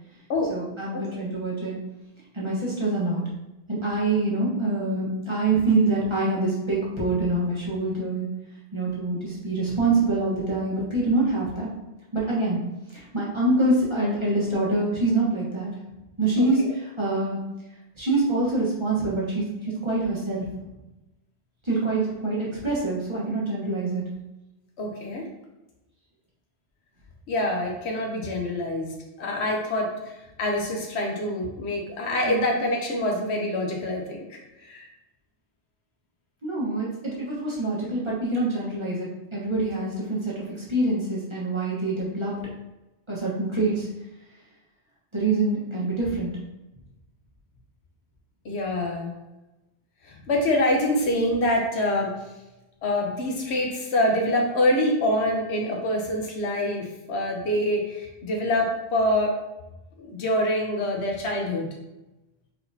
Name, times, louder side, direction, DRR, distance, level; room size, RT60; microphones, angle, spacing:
voice 1, 0.5-1.8 2.3-3.2 3.7-8.3 8.7-11.7 12.1-12.6 12.9-15.7 16.2-17.4 18.0-20.5 21.6-24.0 32.2-32.4 36.4-42.3 43.1-43.9 45.1-46.3, right 2 dB, 25° right, -7 dB, 1.2 m, -25 dB
voice 2, 16.4-16.7 24.8-25.3 27.3-28.9 29.2-29.9 30.4-34.9 48.4-49.1 50.0-52.1 52.8-59.3 60.0-61.7, left 1 dB, 75° left, 0 dB, 1.1 m, -25 dB
4.4 x 3.8 x 2.7 m, 1.0 s
omnidirectional pair, 1.1 m